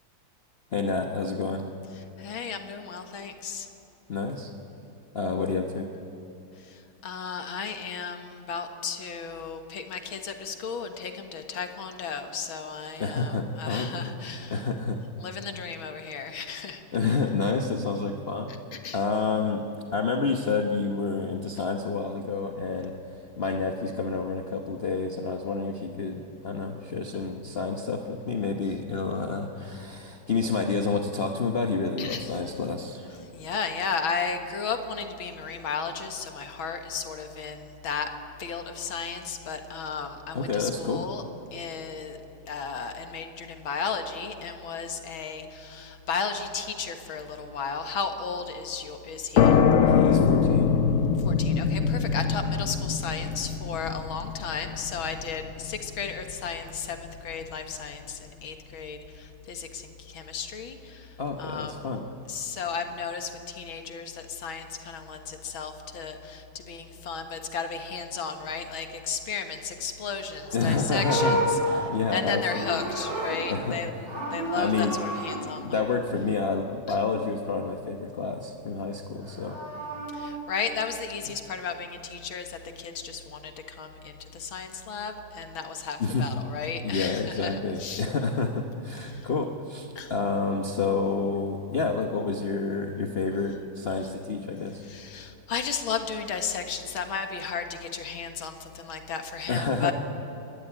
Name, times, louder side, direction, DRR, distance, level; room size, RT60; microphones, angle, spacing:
voice 1, 0.7-1.7 4.1-4.5 5.1-5.9 13.0-15.0 16.9-18.5 18.9-19.7 19.9-33.2 40.3-41.1 49.8-50.7 61.2-62.1 70.5-72.9 73.5-73.8 74.5-74.9 75.6-79.6 86.0-86.3 86.8-94.8 99.5-99.9, left 4 dB, 40° left, 4 dB, 0.9 m, -29 dB
voice 2, 2.2-3.7 6.6-14.7 15.2-16.8 18.7-19.0 32.0-32.4 33.3-38.1 38.4-41.2 41.5-42.2 42.5-49.6 51.2-61.7 62.3-71.6 72.1-73.9 74.3-75.8 76.9-77.0 80.1-88.1 89.1-89.3 90.0-90.1 94.8-99.9, left 6 dB, 65° left, 7 dB, 2.2 m, -34 dB
sound 1, 49.4-56.7, left 6 dB, 85° left, 0.6 m, -23 dB
Livestock farm animals working animals, 70.4-73.8 74.1-75.4 79.1-80.3, equal, 65° right, 6.6 m, -31 dB
28.0 x 12.0 x 9.9 m, 2.9 s
omnidirectional pair, 2.4 m